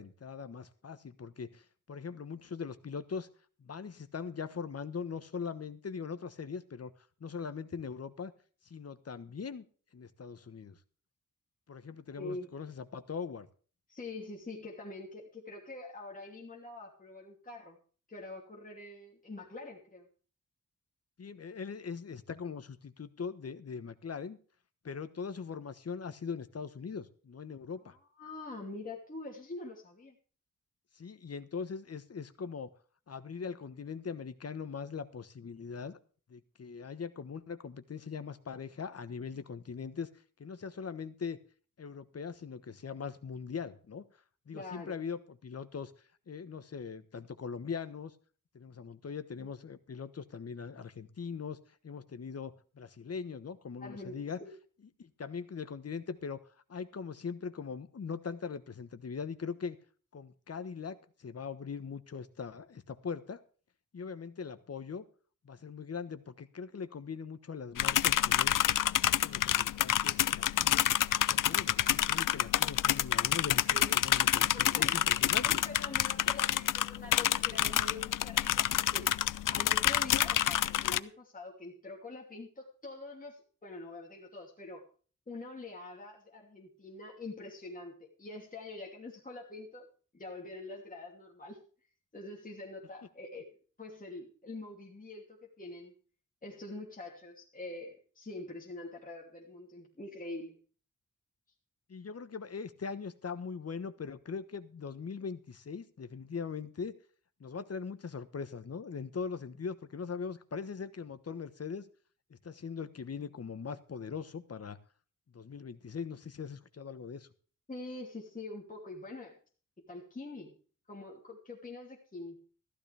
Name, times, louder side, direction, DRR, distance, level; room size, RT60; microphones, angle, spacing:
voice 1, 0.0-3.3 3.6-6.9 7.2-8.3 8.6-9.7 9.9-10.8 11.7-13.5 21.2-24.4 24.8-27.9 30.9-32.7 33.1-36.0 36.3-40.1 40.4-41.4 41.8-44.1 44.5-45.9 46.3-48.1 48.5-51.6 51.8-54.4 55.0-56.4 56.7-59.8 60.1-63.4 63.9-65.0 65.4-68.5 69.0-70.9 71.3-75.6 101.9-107.0 107.4-111.9 112.3-114.8 115.3-117.3, left 5 dB, 50° left, 12 dB, 1.2 m, -41 dB
voice 2, 12.2-12.5 13.9-17.8 18.1-20.1 27.9-30.1 44.5-45.0 49.4-49.5 53.8-54.5 73.7-73.9 74.5-79.1 79.5-84.8 85.3-87.9 88.2-89.9 90.1-91.6 92.1-93.5 93.8-95.9 96.4-100.6 117.7-119.4 119.9-120.5 120.9-122.4, left 2 dB, 25° left, -2 dB, 2.9 m, -45 dB
sound 1, 67.8-81.0, left 11 dB, 80° left, 0.5 m, -28 dB
15.0 x 13.0 x 3.5 m, 0.40 s
wide cardioid pair, 140°, 32 cm